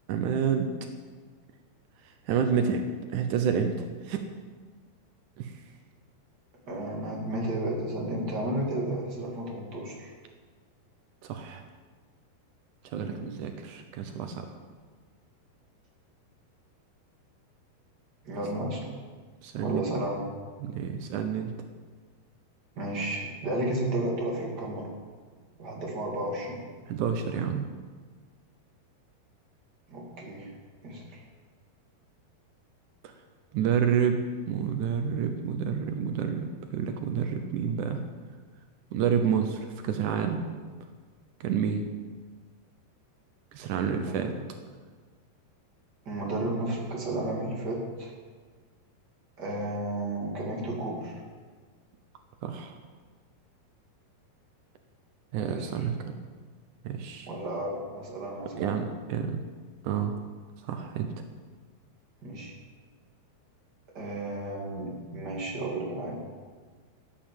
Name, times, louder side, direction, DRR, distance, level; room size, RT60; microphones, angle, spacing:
voice 1, 0.1-0.7 2.2-2.9 3.1-4.2 5.4-5.6 11.2-11.6 12.8-14.5 19.4-19.8 20.6-21.6 26.9-27.6 33.0-33.1 33.5-38.0 38.9-40.4 41.4-41.9 43.5-44.3 52.4-52.8 55.3-56.1 56.8-57.3 58.6-59.4 59.8-60.2 60.6-61.1, right 7 dB, 90° right, 6 dB, 1.7 m, -29 dB
voice 2, 6.7-10.1 13.0-13.3 18.2-18.8 19.6-20.2 22.8-24.9 25.6-26.7 29.9-30.5 30.8-31.2 43.8-44.4 46.0-48.1 49.4-51.2 55.4-55.7 57.3-58.8 62.2-62.5 63.9-66.2, right 1 dB, 30° right, -2 dB, 2.6 m, -33 dB
14.0 x 9.6 x 7.2 m, 1.5 s
omnidirectional pair, 4.8 m